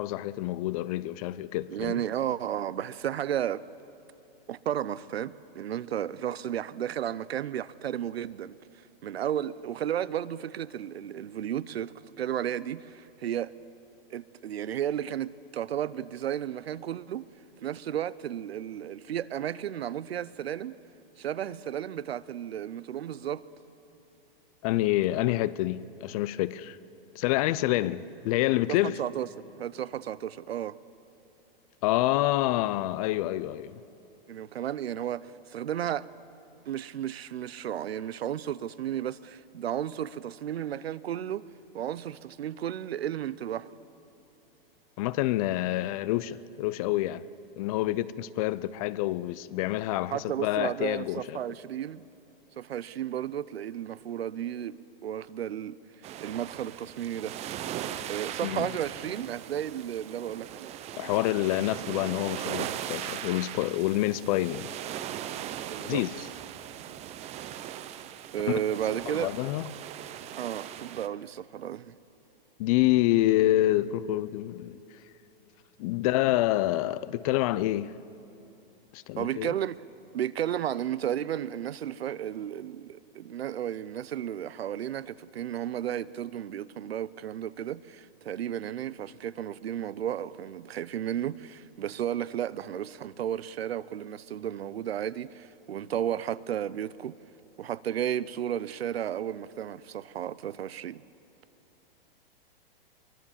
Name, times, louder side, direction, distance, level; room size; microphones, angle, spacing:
voice 1, 0.0-2.0 24.6-26.8 27.2-29.0 31.8-33.8 45.0-47.2 47.6-51.4 58.4-58.7 61.0-64.7 65.8-66.1 68.5-68.6 69.1-69.7 72.6-74.8 75.8-77.9 78.9-79.5, left 15 dB, 35° left, 0.5 m, -27 dB
voice 2, 1.7-3.6 4.5-8.6 9.0-13.5 14.1-17.3 17.6-20.8 21.2-23.4 28.8-29.3 29.6-30.8 34.3-36.1 36.7-41.4 41.7-43.7 50.1-52.0 52.6-55.8 56.2-57.4 58.1-60.7 65.7-66.0 68.3-69.3 70.4-71.9 79.2-79.8 80.1-97.1 97.6-101.0, right 10 dB, 85° right, 0.7 m, -33 dB
sound 1, 56.0-71.1, right 11 dB, 20° right, 0.7 m, -39 dB
23.5 x 19.5 x 7.3 m
hypercardioid pair, 135°, 30 cm